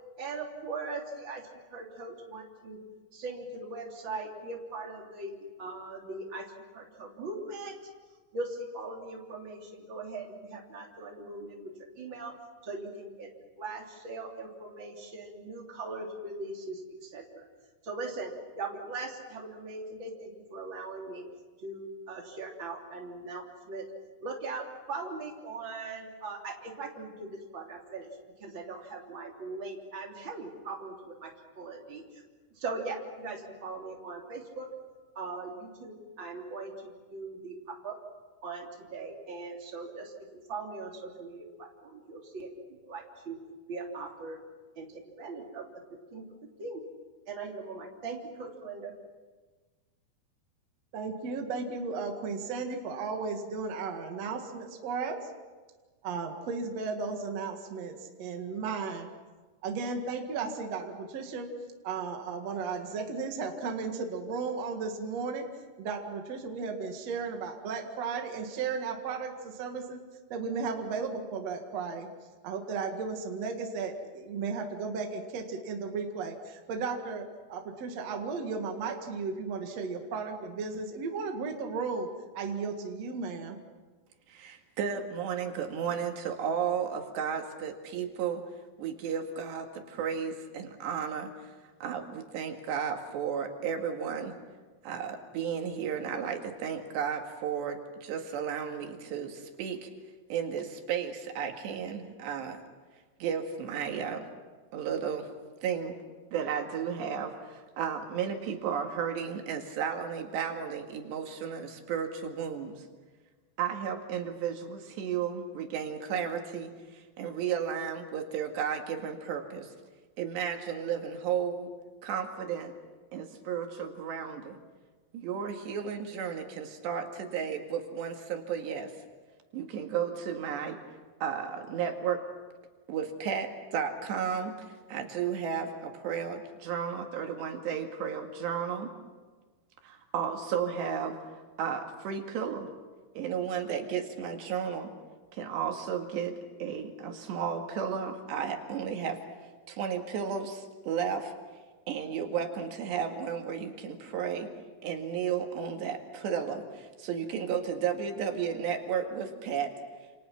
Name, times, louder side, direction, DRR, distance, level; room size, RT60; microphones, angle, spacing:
voice 1, 0.2-2.8 3.1-5.3 5.6-6.5 6.7-7.8 8.3-13.3 13.6-17.5 17.8-21.3 21.6-23.9 24.2-28.1 28.4-32.2 32.6-34.7 35.2-38.0 38.4-42.5 42.8-43.4 43.7-44.4 44.8-46.3 46.6-46.8 47.3-48.9, right 3 dB, 30° right, 0 dB, 3.5 m, -40 dB
voice 2, 50.9-55.2 56.0-59.1 59.6-61.5 61.8-65.5 65.8-70.0 70.3-72.1 72.4-82.1 82.3-83.6, right 4 dB, 45° right, 3 dB, 2.6 m, -35 dB
voice 3, 84.3-88.4 88.8-91.5 91.8-94.4 94.8-99.9 100.3-102.6 103.2-104.3 104.7-105.3 105.6-106.0 106.3-112.8 113.6-119.7 120.2-121.7 122.0-122.7 123.1-124.6 125.1-128.9 129.5-130.8 131.2-132.2 132.9-138.9 139.8-141.2 141.6-142.7 143.2-144.9 145.3-149.2 149.7-151.3 151.9-154.5 154.8-159.7, right 7 dB, 90° right, 4 dB, 4.2 m, -33 dB
28.5 x 28.0 x 6.0 m, 1.4 s
omnidirectional pair, 4.8 m